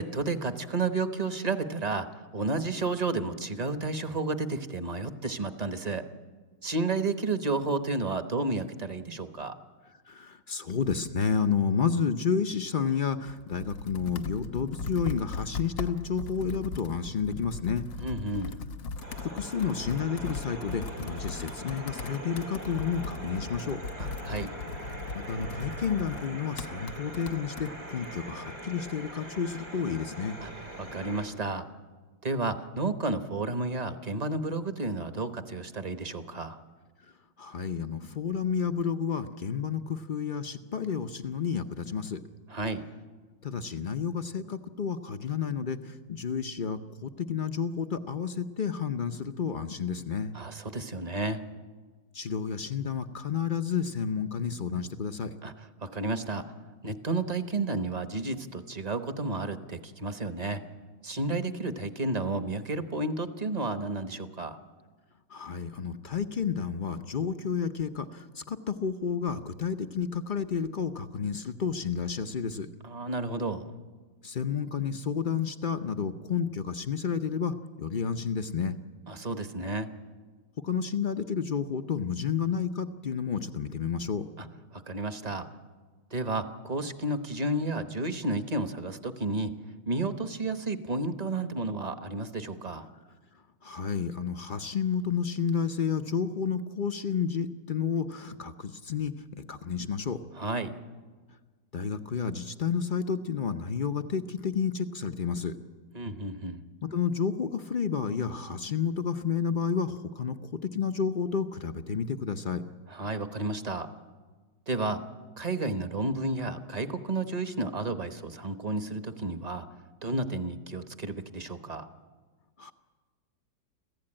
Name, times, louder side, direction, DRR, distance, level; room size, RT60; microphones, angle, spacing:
voice 1, 0.0-6.1 6.6-9.6 18.0-18.6 24.0-24.5 30.4-30.5 30.8-31.6 32.2-36.6 42.5-42.8 50.3-51.4 55.4-56.5 56.8-60.6 61.0-64.6 72.8-73.7 79.1-79.9 84.4-84.5 84.7-85.5 86.1-89.5 89.9-92.8 100.3-100.7 105.9-106.6 112.9-113.9 114.7-115.0 115.4-119.7 120.0-121.9, right 2 dB, 30° right, 9 dB, 0.9 m, -31 dB
voice 2, 10.1-17.9 19.2-23.8 25.1-30.4 37.4-42.2 43.4-50.3 52.1-55.3 65.3-72.7 74.2-78.8 80.6-84.2 93.6-99.1 99.5-100.2 101.7-105.6 106.8-112.6 122.6-122.7, left 6 dB, 55° left, 8 dB, 0.5 m, -31 dB
Computer keyboard, 13.2-27.7, left 4 dB, 90° left, 1.9 m, -39 dB
sound 1, 19.0-31.3, right 1 dB, 90° right, 4.8 m, -42 dB
26.5 x 15.5 x 8.8 m, 1.4 s
omnidirectional pair, 1.9 m